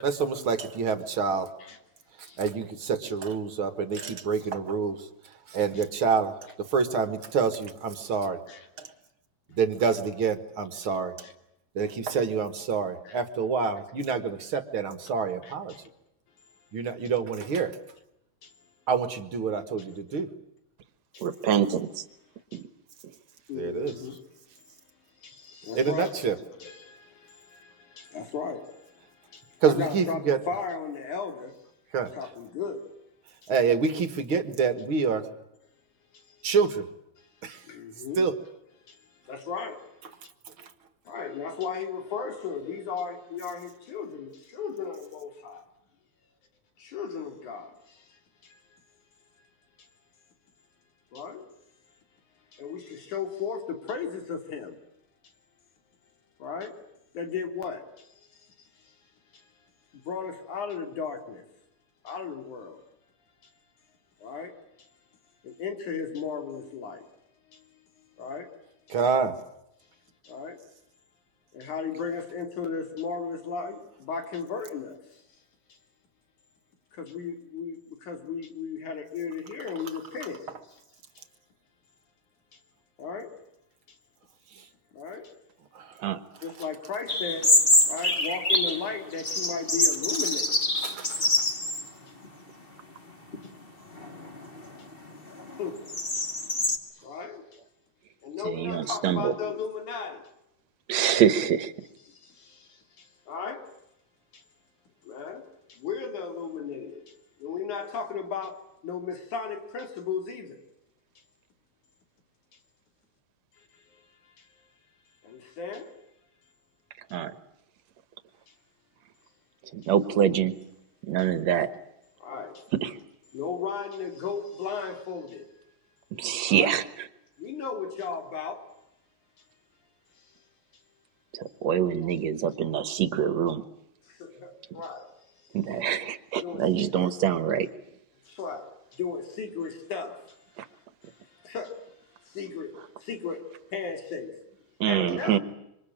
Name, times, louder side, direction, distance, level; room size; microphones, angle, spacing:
voice 1, 0.0-1.5 2.4-5.0 5.5-6.3 6.7-8.4 8.8-8.9 9.5-11.2 11.8-15.7 16.7-17.8 18.9-20.3 23.6-23.9 25.8-26.4 29.6-30.4 31.9-32.1 33.5-35.3 36.4-36.8 37.4-37.6 38.2-38.3 68.9-69.3 85.8-85.9 90.8-91.4, right 5 dB, 50° right, 2.1 m, -27 dB
voice 2, 4.0-4.5 5.7-5.9 7.9-8.0 8.5-8.7 11.2-11.3 13.0-13.2 15.4-15.8 18.4-18.5 21.1-21.2 22.5-22.6 23.5-24.2 25.2-26.2 26.6-28.6 29.3-31.6 32.1-32.9 37.7-38.3 39.3-39.8 41.1-45.6 46.8-47.8 51.1-51.5 52.5-54.8 56.4-56.8 57.1-57.8 60.1-61.4 62.0-62.8 64.2-64.5 65.4-67.1 68.2-68.5 70.2-70.6 71.5-75.0 77.0-80.5 83.0-83.3 84.9-85.3 86.4-87.5 87.9-90.5 95.6-95.8 97.0-97.4 98.2-100.3 102.2-102.7 103.3-103.7 105.1-105.4 105.7-107.0 107.4-110.6 115.2-115.9 121.6-121.7 122.2-122.6 123.3-125.5 126.4-126.8 127.4-128.6 132.0-132.2 134.2-135.1 135.7-136.0 136.4-137.2 138.3-140.2 141.4-141.8 142.3-142.8 143.0-144.3 144.9-145.4, left 6 dB, 80° left, 4.4 m, -35 dB
voice 3, 21.2-21.9 22.5-22.6 86.0-86.2 98.6-99.3 100.9-101.7 117.1-117.3 119.7-120.5 121.1-121.7 122.8-122.9 126.2-126.8 131.3-133.6 135.5-137.7 144.8-145.4, right 9 dB, 65° right, 2.4 m, -25 dB
sound 1, 87.1-88.8 89.2-91.9 92.2-92.3 93.1-93.5 93.9-96.8, left 2 dB, 20° left, 2.4 m, -25 dB
26.5 x 25.0 x 8.8 m
omnidirectional pair, 3.4 m